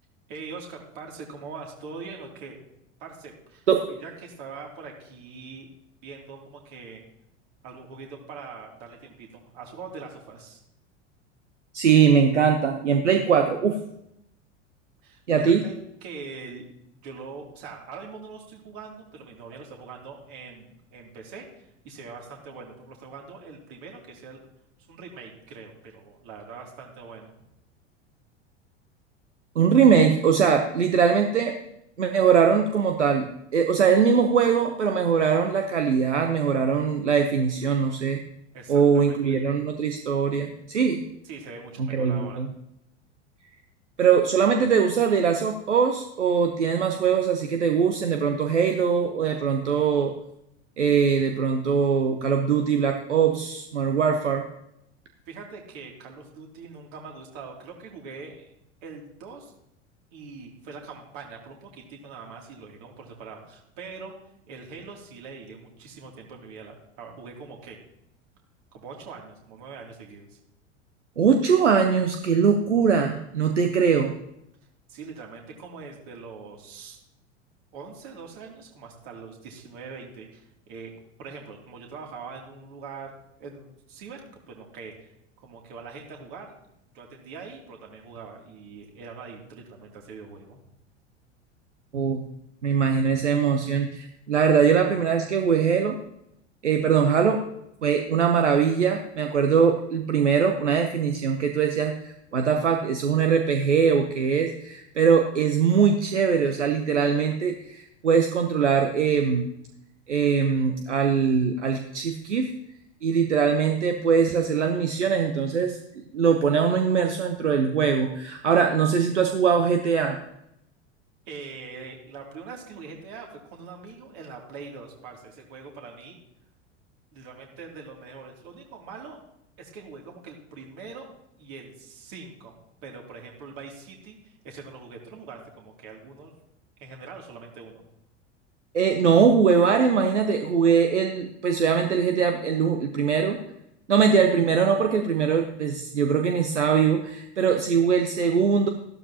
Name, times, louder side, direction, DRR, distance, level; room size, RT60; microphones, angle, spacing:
voice 1, 0.3-2.6 3.0-5.7 6.0-7.0 7.6-10.6 15.0-16.6 16.9-24.4 24.9-27.5 38.5-39.4 41.2-42.4 55.3-58.5 58.8-59.5 60.1-64.1 64.5-67.8 68.7-70.4 74.9-77.0 77.7-80.9 81.2-83.1 83.4-85.1 85.4-86.6 86.9-90.6 121.3-126.2 127.1-129.2 129.6-131.1 131.4-132.5 132.8-136.3 136.8-137.8, right 4 dB, 50° right, 0 dB, 2.9 m, -42 dB
voice 2, 11.7-13.8 15.3-15.6 29.5-31.5 32.0-38.2 38.7-41.0 41.8-42.5 44.0-50.1 50.8-54.5 71.2-74.2 91.9-92.2 92.6-96.0 96.6-97.4 97.8-109.5 110.1-112.5 113.0-120.2 138.7-143.4 143.9-148.7, right 6 dB, 75° right, 5 dB, 1.0 m, -22 dB
14.0 x 12.0 x 2.9 m, 0.80 s
figure-of-eight pair, 85°, 36 cm